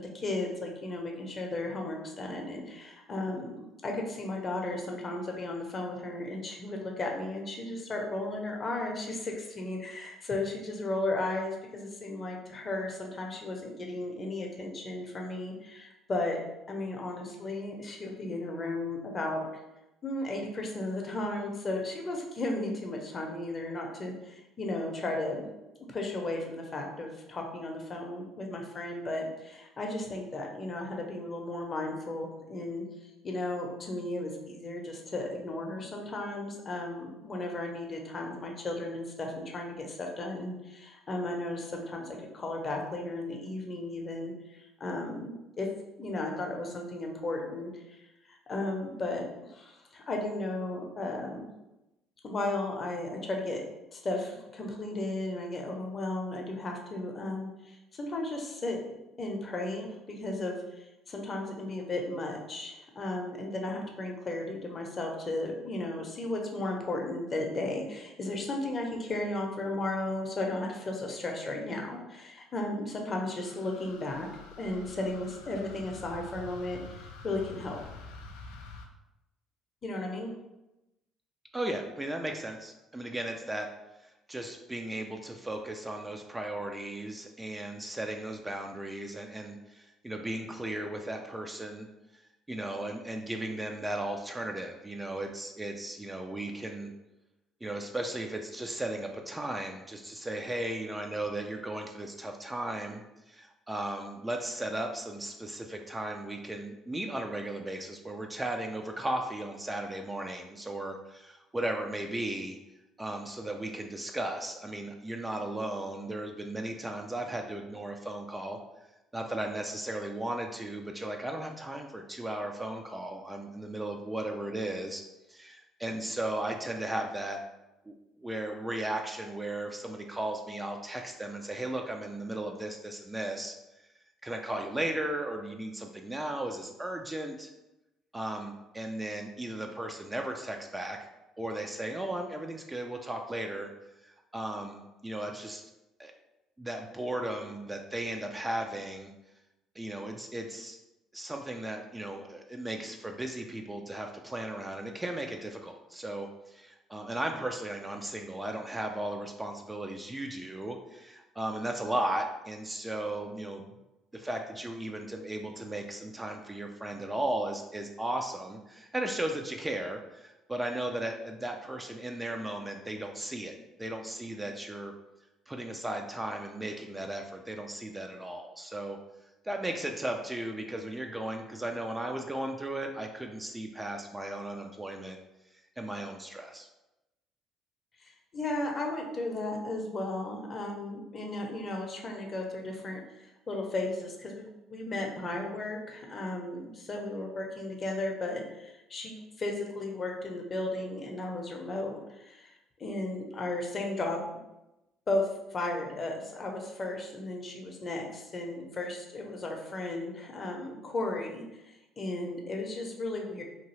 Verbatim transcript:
the kids, like, you know, making sure their homework's done. And um, I could see my daughter sometimes. I'd be on the phone with her and she would look at me and she'd just start rolling her eyes. She's sixteen, so she'd just roll her eyes because it seemed like to her sometimes she wasn't getting any attention from me. But I mean, honestly, she would be in her room about mm, eighty percent of the time. So she wasn't giving me too much time either, not to, you know, try to push away from the fact of talking on the phone with my friend. But I just think that, you know, I had to be a little more mindful. And, you know, to me, it was easier just to ignore her sometimes um, whenever I needed time with my children and stuff and trying to get stuff done. And um, I noticed sometimes I could call her back later in the evening, even um, if, you know, I thought it was something important. Um, but I do know. Um, while I, I try to get stuff completed and I get overwhelmed, I do have to um, sometimes just sit and pray because of sometimes it can be a bit much. Um, and then I have to bring clarity to myself to, you know, see what's more important that day. Is there something I can carry on for tomorrow so I don't have to feel so stressed right now? Um, sometimes just looking back and setting this, everything aside for a moment really can help. You know what I mean? Oh yeah, I mean that makes sense. I mean again, it's that just being able to focus on those priorities and setting those boundaries and and you know being clear with that person, you know, and and giving them that alternative. You know, it's it's you know we can you know especially if it's just setting up a time just to say, hey, you know, I know that you're going through this tough time. Um, let's set up some specific time we can meet on a regular basis where we're chatting over coffee on Saturday mornings or whatever it may be, um, so that we can discuss. I mean, you're not alone. There has been many times I've had to ignore a phone call. Not that I necessarily wanted to, but you're like, I don't have time for a two hour phone call. I'm in the middle of whatever it is. And so I tend to have that where reaction where if somebody calls me, I'll text them and say, hey, look, I'm in the middle of this, this, and this. Can I call you later? Or do you need something now? Is this urgent? Um, and then either the person never texts back or they say, oh, I'm, everything's good. We'll talk later. Um, you know, it's just eh, that boredom that they end up having, you know, it's, it's something that, you know, it makes for busy people to have to plan around and it can make it difficult. So, um, and I'm personally, I know I'm single. I don't have all the responsibilities you do. Um, and that's a lot. And so, you know, the fact that you were even to, able to make some time for your friend at all is is awesome, and it shows that you care. But I know that at, at that person in their moment, they don't see it. They don't see that you're putting aside time and making that effort. They don't see that at all. So that makes it tough too, because when you're going, because I know when I was going through it, I couldn't see past my own unemployment and my own stress. Yeah, I went through that as well. Um, and uh, you know, I was trying to go through different little phases because we, we met by work. Um, so we were working together, but she physically worked in the building and I was remote. In our same job, both fired us. I was first and then she was next. And first it was our friend, um, Corey. And it was just really weird.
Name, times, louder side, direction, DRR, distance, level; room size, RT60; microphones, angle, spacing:
voice 1, 0.1-16.4 16.7-19.5 20.0-25.4 25.9-32.8 33.2-45.7 46.0-47.8 48.3-51.5 52.2-53.6 53.9-58.8 59.2-74.3 74.6-77.8 79.8-80.3 188.0-193.0 193.5-202.5 202.8-204.2 205.1-213.4, left 2 dB, 40° left, 1 dB, 0.7 m, -35 dB
sound 1, 73.4-78.9, left 3 dB, 70° left, 0.3 m, -47 dB
voice 2, 81.5-83.7 84.0-91.9 92.5-96.9 97.6-103.0 103.3-112.6 113.0-118.6 119.1-125.0 125.3-127.4 127.9-128.0 128.2-133.6 134.2-137.5 138.1-141.1 141.4-143.7 144.0-145.6 146.0-146.1 146.6-149.1 149.8-150.8 151.1-163.7 164.1-174.9 175.5-179.0 179.4-185.2 185.8-186.7, right 1 dB, 15° right, 3 dB, 0.4 m, -36 dB
2.8 x 2.6 x 3.0 m, 0.95 s
figure-of-eight pair, 55°, 0 cm